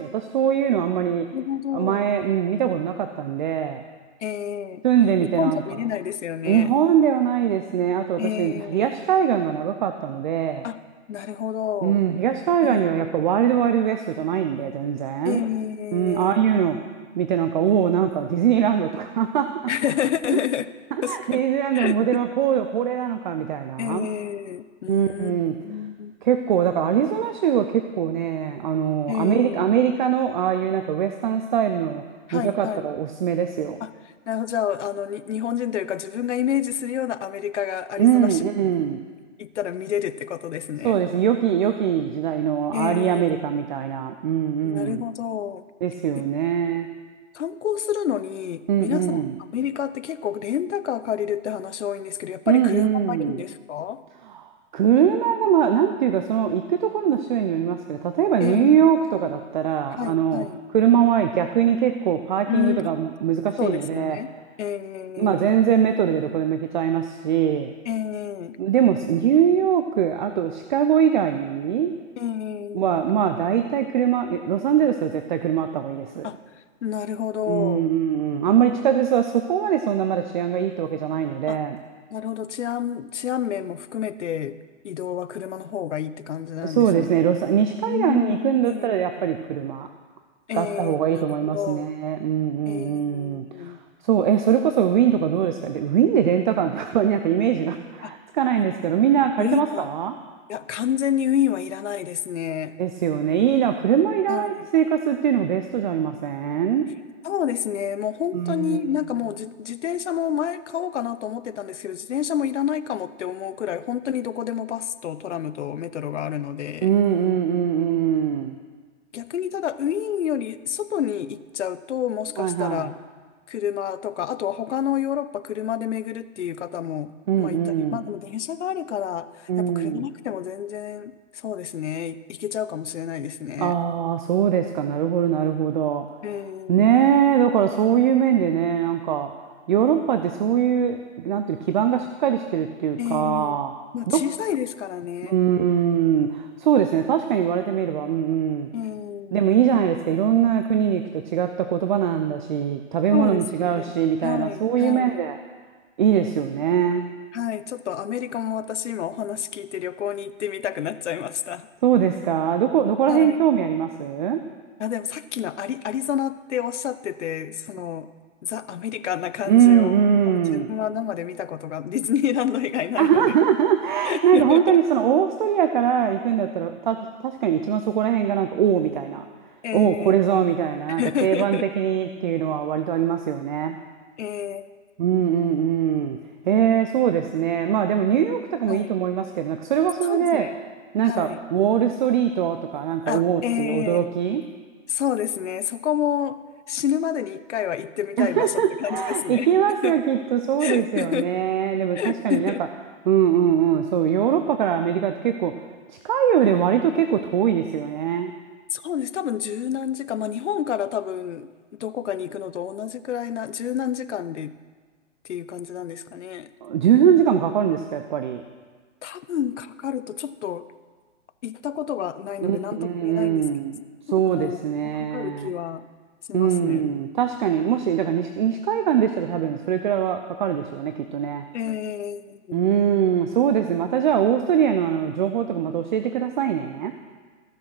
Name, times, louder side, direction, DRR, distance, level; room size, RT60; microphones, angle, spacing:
voice 1, 0.0-1.3 1.7-3.8 4.8-5.6 6.4-10.7 11.8-15.4 15.9-16.8 17.1-19.5 20.3-20.4 21.1-24.1 24.9-25.5 26.2-32.0 32.3-33.8 38.0-39.0 40.8-45.0 45.8-46.9 48.7-49.3 52.5-53.4 54.3-54.5 54.7-60.5 60.7-64.2 65.2-67.7 68.6-71.9 72.7-76.3 77.5-81.8 86.6-89.9 90.5-93.7 94.0-100.1 102.8-106.9 108.3-108.9 116.8-118.6 122.4-122.9 127.3-128.0 129.5-130.0 133.6-136.1 136.7-139.3 139.7-143.7 144.1-144.2 145.2-148.7 149.3-155.4 156.0-157.1 161.8-164.4 169.5-170.7 173.0-177.0 177.2-179.2 179.7-183.8 185.0-186.2 186.5-190.5 190.9-194.4 198.2-202.5 203.1-205.5 206.0-208.3 216.6-218.4 222.4-223.8 224.1-225.5 226.3-231.5 232.5-236.9, right 9 dB, 40° right, 8 dB, 0.5 m, -22 dB
voice 2, 1.3-2.1 4.2-4.8 5.2-6.7 8.2-8.9 10.6-10.8 11.1-12.0 12.7-13.1 15.2-16.4 19.7-20.7 21.0-21.4 21.7-22.2 23.8-25.3 25.6-26.1 29.1-29.7 32.3-32.9 33.8-33.9 34.3-38.4 39.4-41.0 42.7-43.3 44.6-45.7 46.2-46.3 47.3-49.2 49.5-54.0 58.4-58.8 59.9-60.6 62.5-63.0 63.6-65.6 67.9-68.6 72.2-72.9 76.2-77.9 81.5-81.6 82.1-84.6 84.8-87.2 87.8-89.0 90.5-91.9 92.7-93.8 98.0-98.1 99.4-99.9 100.5-102.8 104.3-104.7 107.2-116.9 119.1-122.9 123.5-127.1 127.4-127.6 127.9-133.7 136.2-136.9 143.0-143.6 143.9-145.3 148.7-149.4 153.1-153.9 154.2-155.2 157.3-161.7 163.1-163.4 164.8-168.1 168.4-169.9 170.3-173.4 174.0-174.8 179.6-180.5 181.0-181.7 184.2-184.7 185.1-185.2 188.7-188.9 190.0-190.5 191.0-191.4 193.1-194.1 194.9-198.5 198.8-199.5 199.8-200.0 200.6-201.4 201.9-202.7 208.7-214.5 215.3-216.5 219.0-220.7 221.4-223.5 224.2-225.9 226.3-226.8 231.5-232.7, left 10 dB, 70° left, 14 dB, 0.7 m, -29 dB
14.5 x 6.6 x 6.1 m, 1.5 s
hypercardioid pair, 145°, 38 cm